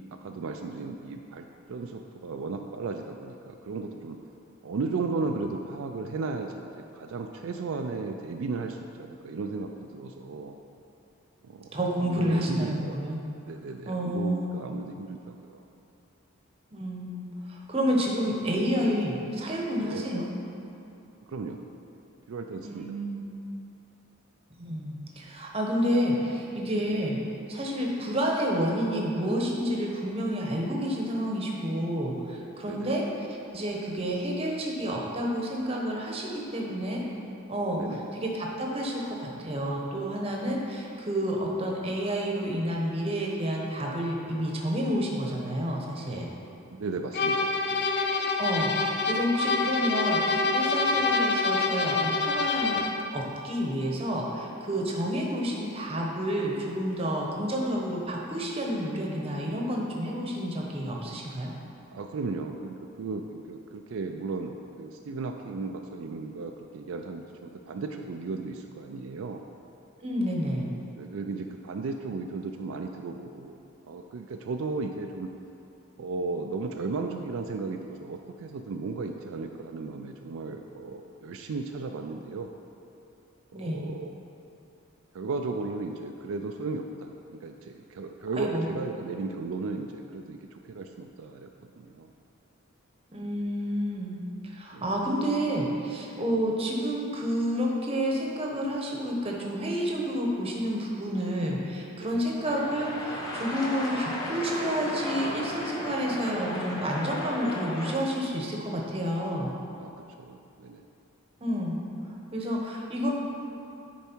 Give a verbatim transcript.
아까도 말씀드린 이 발전 속도가 워낙 빨라지다 보니까 그런 것도 좀 어느 정도는 그래도 파악을 해 놔야지 이제 가장 최소한의 대비는 할 수 있지 않을까 이런 생각도 들어서 어 더 공부를 하신다는 거군요. 네네네. 어. 그러니까 아무래도 힘들더라고요. 음. 그러면 지금 에이아이 사용은 하세요? 그럼요. 필요할 땐 씁니다. 음. 음. 아 근데 이게 사실 불안의 원인이 무엇인지를 분명히 알고 계신 상황이시고 그런데 이제 그게 해결책이 없다고 생각을 하시기 때문에 어 네네. 되게 답답하실 것 같아요. 또 하나는 그 어떤 에이아이로 인한 미래에 대한 답을 이미 정해 놓으신 거잖아요, 사실. 네네 맞습니다. 어 그래서 혹시 그러면 일상생활에서의 어떤 평안함을 얻기 위해서 그 정해 놓으신 답을 조금 더 긍정적으로 바꾸시려는 노력이나 이런 건 좀 해 보신 적이 없으신가요? 아 그럼요. 그 그렇게 물론 그 스티븐 하킹 박사님과 그렇게 얘기한 사람도 있지만 반대쪽 의견도 있을 거 아니에요. 음 네네. 그래서 이제 그 반대쪽 의견도 좀 많이 들어보고 어 그러니까 저도 이게 좀 어 너무 절망적이라는 생각이 들어서 '어떻게 해서든 뭔가 있지 않을까.'라는 마음에 정말 어 열심히 찾아봤는데요. 네. 어 결과적으로는 이제 그래도 소용이 없다. 그러니까 이제 결 결국 제가 아이고. 내린 결론은 이제 그래도 이게 좋게 갈 수는 없다였거든요. 음. 아 근데 어 지금 그렇게 생각을 하시고 그러니까 좀 회의적으로 보시는 부분을 그런 생각을 조금 바꾸셔야지 일상생활에서의 어느 정도 안정감을 더 유지하실 수 있을 것 같아요. 아 그쵸. 네네. 음. 그래서 이거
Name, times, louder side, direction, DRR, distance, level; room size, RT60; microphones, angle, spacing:
voice 1, 0.1-4.2 4.6-10.6 11.4-11.7 12.0-13.0 13.5-15.6 19.8-20.1 21.3-21.6 22.3-23.0 26.8-27.0 32.7-33.0 37.8-38.1 46.7-48.0 50.8-51.1 54.8-55.0 61.9-69.4 70.9-73.6 73.8-75.3 76.0-82.5 83.5-84.1 85.1-92.1 94.7-94.9 96.2-96.4 101.9-102.2 109.8-110.8, right 3 dB, 70° right, 4 dB, 0.4 m, -35 dB
voice 2, 11.7-13.2 13.9-14.6 16.7-20.3 22.6-23.3 24.6-27.2 27.5-33.0 33.5-37.0 37.5-46.3 48.4-52.8 53.1-61.5 70.0-70.7 83.5-83.8 88.3-88.7 93.1-109.5 111.4-111.8 112.1-113.1, equal, 25° right, -1 dB, 0.9 m, -29 dB
sound 1, 47.1-53.1, left 3 dB, 50° left, 0.5 m, -26 dB
sound 2, 102.4-108.0, left 1 dB, 15° left, 0.8 m, -35 dB
10.5 x 4.6 x 4.5 m, 2.7 s
head